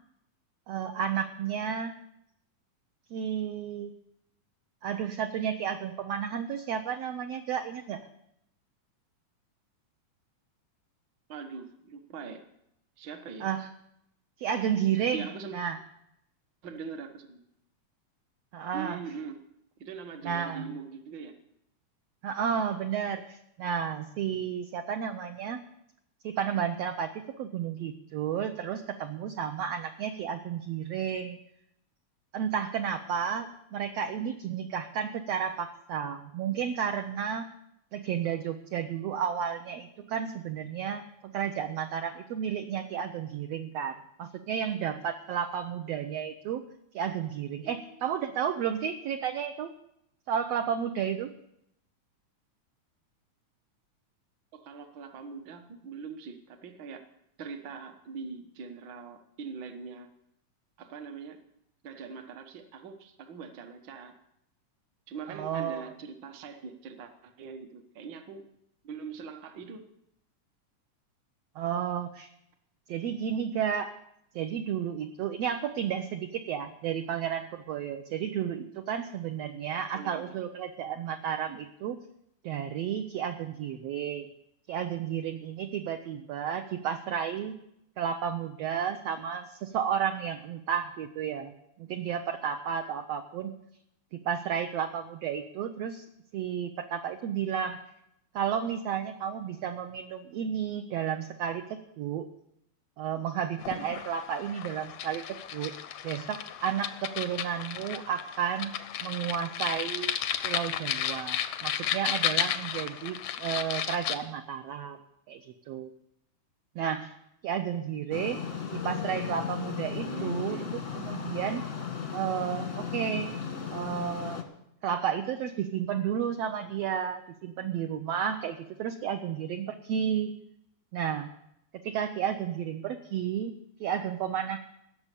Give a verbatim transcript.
uh, anaknya Ki, aduh satunya Ki Ageng Pemanahan tuh siapa namanya gak? Ingat gak? Waduh, lupa ya. Siapa ya? Uh, Ki Ageng Giring. Ya, aku sempat nah. mendengar aku sempat. Uh, hmm, hmm. Itu nama jenderal nah. ilmu juga ya? Uh, uh, bener. Nah, si siapa namanya? Si Panembahan Senapati tuh ke Gunung Kidul, terus ketemu sama anaknya Ki Ageng Giring. Entah kenapa mereka ini dinikahkan secara paksa. Mungkin karena legenda Jogja dulu awalnya itu kan sebenarnya Kerajaan Mataram itu miliknya Ki Ageng Giring kan. Maksudnya yang dapat kelapa mudanya itu Ki Ageng Giring. Eh, kamu udah tahu belum sih ceritanya itu? Soal kelapa muda itu? Oh, kalau kelapa muda aku belum sih. Tapi kayak cerita di General Inland-nya apa namanya? Kerajaan Mataram sih aku aku baca-baca. Cuma kan oh. ada cerita side-nya, cerita kayak gitu. Kayaknya aku belum selengkap itu. Oh, jadi gini Kak. Jadi dulu itu, ini aku pindah sedikit ya dari Pangeran Purboyo. Jadi dulu itu kan sebenarnya asal-usul Kerajaan Mataram itu dari Ki Ageng Giring. Ki Ageng Giring ini tiba-tiba dipasrai kelapa muda sama seseorang yang entah gitu ya. Mungkin dia pertapa atau apapun, dipasrai kelapa muda itu, terus si pertapa itu bilang, kalau misalnya kamu bisa meminum ini dalam sekali teguk, e, menghabiskan air kelapa ini dalam sekali teguk, besok anak keturunanmu akan menguasai Pulau Jawa. Maksudnya adalah menjadi e, Kerajaan Mataram, kayak gitu. Nah, Ki Ageng Giring dipasrai kelapa muda itu, itu kemudian uh, oke okay, uh, kelapa itu terus disimpan dulu sama dia, disimpan di rumah kayak gitu, terus Ki Ageng Giring pergi. Nah, ketika Ki Ageng Giring pergi, Ki Ageng Pemanahan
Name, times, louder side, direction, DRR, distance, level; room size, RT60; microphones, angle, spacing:
voice 1, 0.7-2.0 3.1-3.9 4.8-8.1 13.4-13.7 14.4-15.3 15.5-15.8 18.5-19.0 20.2-20.7 22.2-25.6 26.2-31.4 32.3-37.5 37.9-46.6 46.9-49.7 50.3-51.3 65.3-65.9 71.5-72.3 72.9-74.0 74.3-82.0 82.4-84.3 84.7-87.6 88.0-93.5 94.1-96.1 96.3-97.8 98.3-102.3 103.0-105.8 106.0-110.2 110.4-115.0 115.3-115.4 115.7-115.9 116.7-117.1 117.4-118.4 118.7-120.6 120.9-121.6 122.1-123.3 123.7-124.4 124.8-130.3 130.9-131.3 131.8-134.6, right 8 dB, 75° right, 6 dB, 1.5 m, -32 dB
voice 2, 11.3-12.4 13.0-13.5 15.1-15.6 16.6-17.4 18.7-19.4 19.8-21.3 47.6-48.0 54.5-57.0 57.4-60.1 60.8-61.4 61.8-64.1 65.1-68.5 68.8-69.8 79.9-80.3 120.0-120.8, right 5 dB, 55° right, 7 dB, 1.3 m, -42 dB
sound 1, 103.6-114.2, left 10 dB, 75° left, 1.4 m, -33 dB
sound 2, 118.1-124.4, left 7 dB, 45° left, 0.9 m, -35 dB
17.0 x 6.7 x 8.3 m, 0.78 s
omnidirectional pair, 3.7 m